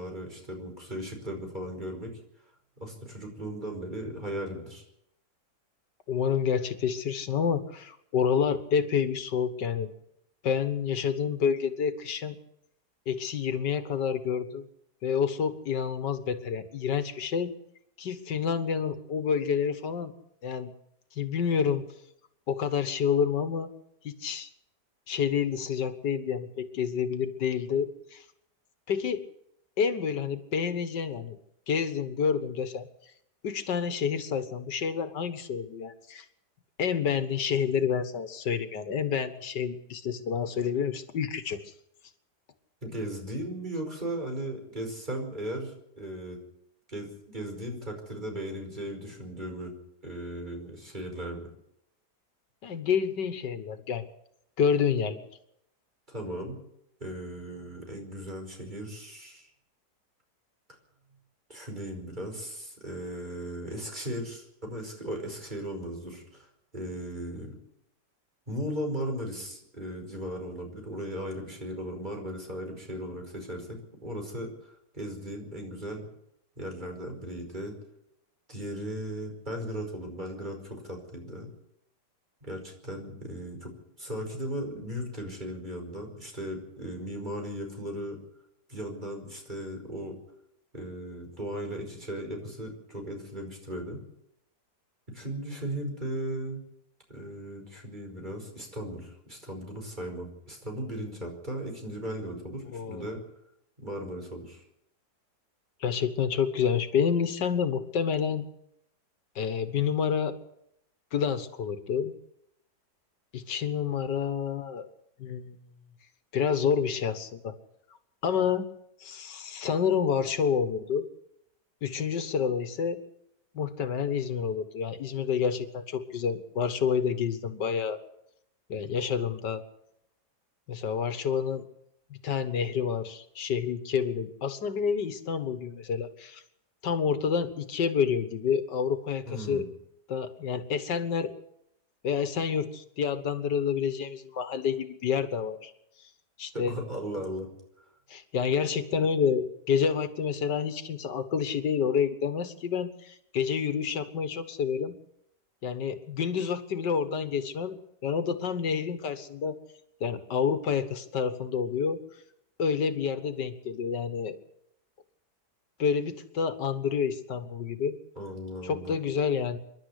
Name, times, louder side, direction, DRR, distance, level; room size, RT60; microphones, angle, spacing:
voice 1, 0.0-2.2 2.8-4.8 42.8-46.4 46.9-49.7 50.0-51.5 56.1-56.6 57.0-59.5 61.5-66.5 66.7-67.6 68.5-76.1 76.6-77.8 78.5-81.5 82.4-88.2 88.7-90.2 90.7-94.0 95.1-96.6 97.1-103.2 103.8-104.6 139.3-139.7 146.5-147.5 168.2-168.9, equal, 25° right, 2 dB, 5.4 m, -37 dB
voice 2, 6.1-9.9 10.4-12.4 13.1-14.7 15.0-17.5 18.0-20.1 20.4-20.7 21.1-21.8 22.5-23.7 24.0-24.5 25.1-28.2 28.9-29.2 29.8-31.4 31.7-32.9 33.4-36.3 36.8-41.7 52.6-54.1 54.6-55.2 102.7-103.1 105.8-108.5 109.4-110.4 111.1-112.1 113.3-114.9 115.2-115.6 116.3-117.5 118.2-118.7 119.0-121.1 121.8-123.0 123.5-128.0 128.7-129.6 130.7-131.6 132.1-136.4 136.8-139.6 140.1-141.3 142.0-145.7 146.4-146.8 148.1-154.9 155.6-159.6 160.0-162.0 162.6-164.4 165.8-168.0 168.6-169.6, left 7 dB, 85° left, 11 dB, 2.0 m, -28 dB
26.5 x 12.0 x 8.3 m, 0.80 s
omnidirectional pair, 1.8 m